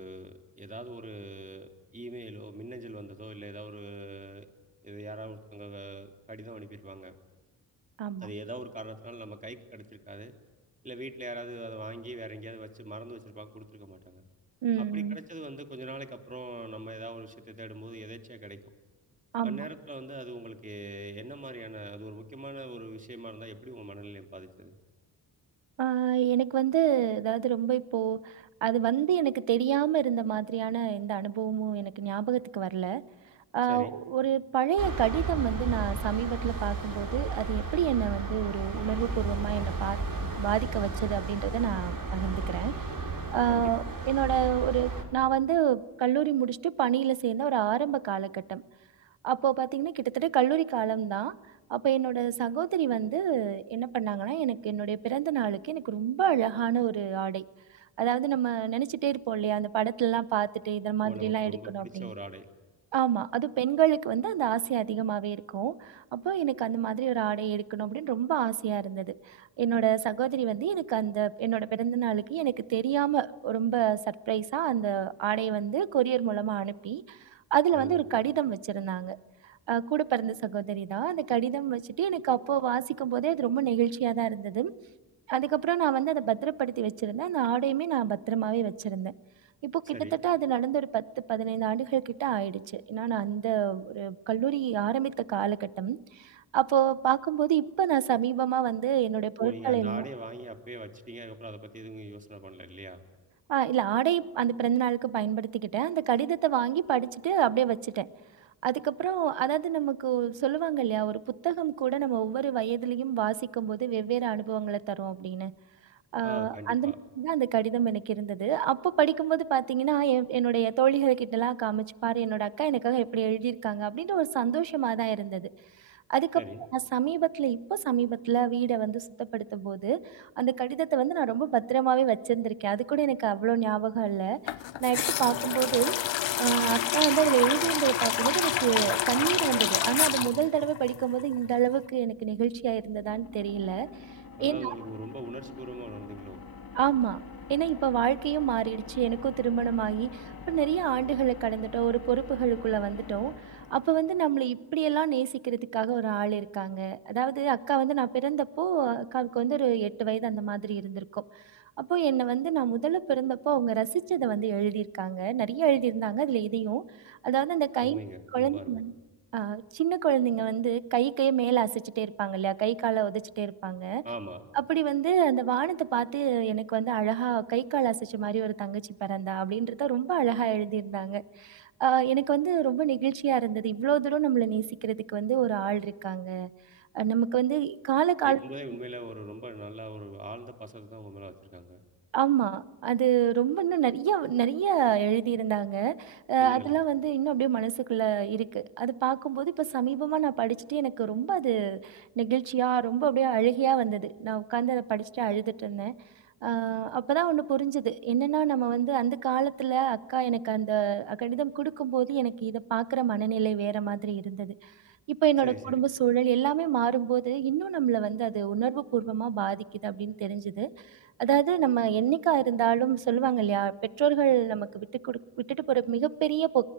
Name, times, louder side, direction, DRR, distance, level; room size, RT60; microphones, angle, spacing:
voice 1, 0.0-4.4 4.8-7.1 8.2-10.3 10.8-14.2 14.8-18.6 19.4-24.8 33.7-33.9 43.5-43.7 61.0-62.4 77.7-78.0 89.9-90.2 99.4-103.0 116.2-117.0 126.3-126.6 144.4-146.4 167.7-168.8 174.0-174.5 188.2-191.8 196.4-196.8 215.4-215.7, right 1 dB, 15° right, 6 dB, 3.1 m, -42 dB
voice 2, 8.0-8.3 14.6-15.2 19.3-19.7 25.8-28.2 28.6-33.0 33.5-40.0 40.4-42.7 43.3-48.6 49.2-51.3 51.7-57.4 58.0-62.1 62.9-77.2 77.5-79.2 79.7-84.7 85.3-89.1 89.6-91.0 91.3-96.0 96.5-100.1 103.5-108.1 108.6-115.5 116.1-125.5 126.1-126.4 126.7-134.4 134.8-136.0 136.4-143.9 144.4-144.7 146.7-147.2 147.5-161.2 161.8-168.0 168.3-168.9 169.3-174.0 174.6-186.5 186.9-188.4 192.1-205.9 206.4-214.5 215.1-220.7 221.2-226.7, right 11 dB, 75° right, 18 dB, 0.9 m, -27 dB
sound 1, 34.8-45.0, right 3 dB, 45° right, 5.8 m, -33 dB
sound 2, 134.5-141.5 141.7-141.8, left 13 dB, 75° left, 0.7 m, -28 dB
sound 3, 141.8-154.6, left 5 dB, 50° left, 2.4 m, -45 dB
24.0 x 19.0 x 9.4 m, 1.2 s
cardioid pair, 55°, 45 cm